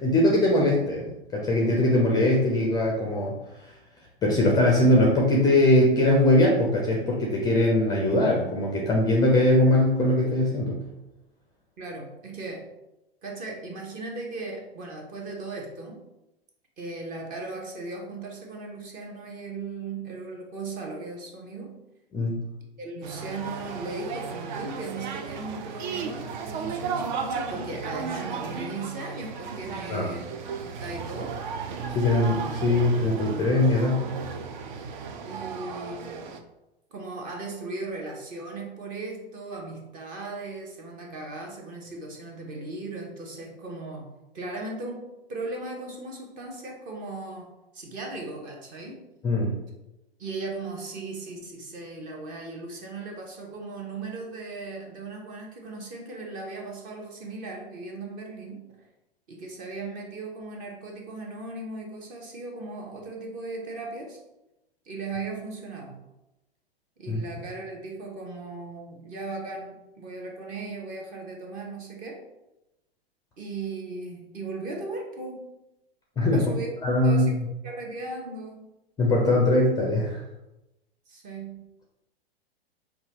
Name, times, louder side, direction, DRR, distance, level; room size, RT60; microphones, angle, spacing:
voice 1, 0.0-3.4 4.2-10.8 22.1-22.4 29.9-30.1 31.9-34.1 49.2-49.5 67.1-67.2 76.2-76.4 76.8-77.2 79.0-80.2, left 1 dB, 10° left, -1 dB, 0.5 m, -21 dB
voice 2, 11.8-12.7 13.2-16.0 16.8-21.8 22.8-31.4 35.3-36.3 36.9-44.1 44.3-45.0 45.3-49.0 50.2-58.6 59.3-64.2 64.8-66.0 67.0-72.2 73.4-75.5 76.3-76.7 77.0-77.3 77.6-78.6 81.1-81.6, right 3 dB, 25° right, 0 dB, 0.8 m, -37 dB
sound 1, 23.0-36.4, right 5 dB, 50° right, 0.5 m, -34 dB
5.4 x 2.3 x 2.9 m, 0.94 s
figure-of-eight pair, 100°, 31 cm